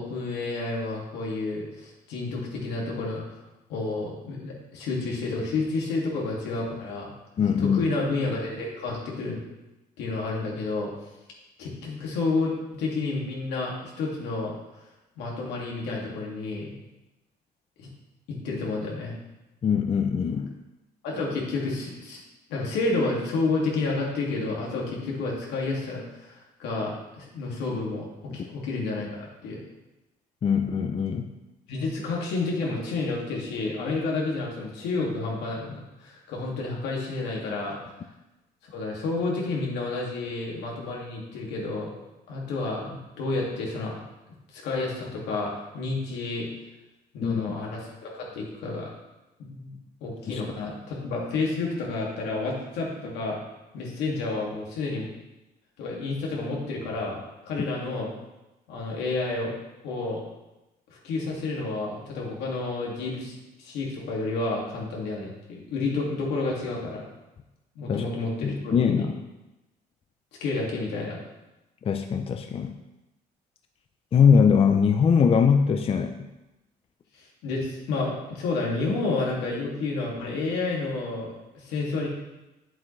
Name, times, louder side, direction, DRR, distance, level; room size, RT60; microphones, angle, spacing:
voice 1, 0.0-3.4 3.7-7.1 7.6-9.4 10.0-10.9 11.6-14.6 15.2-16.7 18.3-19.1 21.0-22.2 22.5-29.6 31.7-37.9 38.7-41.9 42.3-44.0 44.5-46.5 47.1-48.9 49.4-49.8 50.0-53.4 53.7-55.1 55.8-58.1 58.7-59.5 59.8-60.2 60.9-67.1 67.8-69.1 70.4-71.2 77.1-82.1, left 3 dB, 85° left, -2 dB, 2.4 m, -30 dB
voice 2, 7.4-7.8 19.6-20.5 30.4-31.3 47.2-47.5 50.3-50.4 57.6-57.7 67.9-68.0 68.4-69.1 71.8-72.7 74.1-76.2, left 6 dB, 35° left, 6 dB, 0.5 m, -22 dB
8.5 x 7.6 x 3.3 m, 1.0 s
cardioid pair, 110°, 17 cm